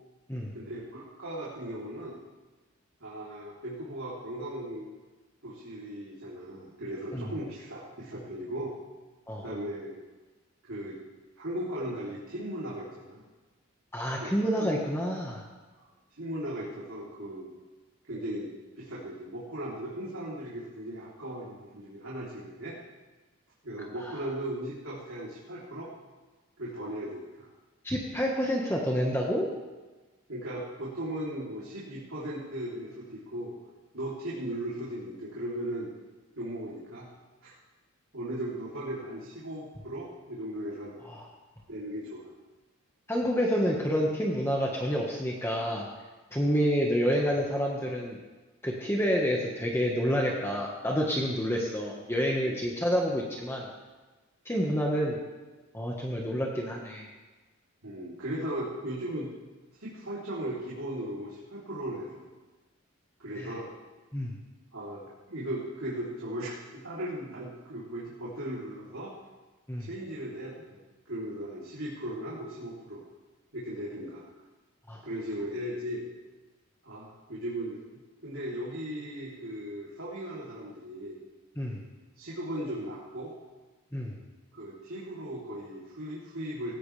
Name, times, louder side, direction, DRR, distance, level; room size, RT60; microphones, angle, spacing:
voice 1, 0.5-2.2 3.0-4.9 5.4-8.7 9.4-9.9 10.7-10.9 11.4-13.2 14.2-14.4 15.8-15.9 16.2-17.5 18.1-18.5 18.8-22.7 23.6-25.9 26.6-27.5 30.3-33.6 33.9-35.9 36.4-37.1 37.4-37.5 38.1-40.9 41.7-42.3 52.4-52.6 57.8-59.3 59.8-62.3 63.2-63.7 64.7-65.0 65.3-69.1 69.8-70.8 71.1-73.0 73.5-74.2 75.0-76.0 76.8-77.9 78.2-81.2 82.2-83.3 84.5-86.7, right 1 dB, 75° right, -8 dB, 3.6 m, -37 dB
voice 2, 13.9-15.4 24.0-24.2 27.8-29.5 41.0-41.3 43.1-45.9 46.3-48.2 48.6-53.7 54.4-55.2 55.7-57.1 63.4-63.5 64.1-64.3 69.7-69.9 74.9-75.0 81.6-81.8 83.9-84.1, equal, 10° left, -2 dB, 1.5 m, -28 dB
19.0 x 16.0 x 3.4 m, 1.2 s
head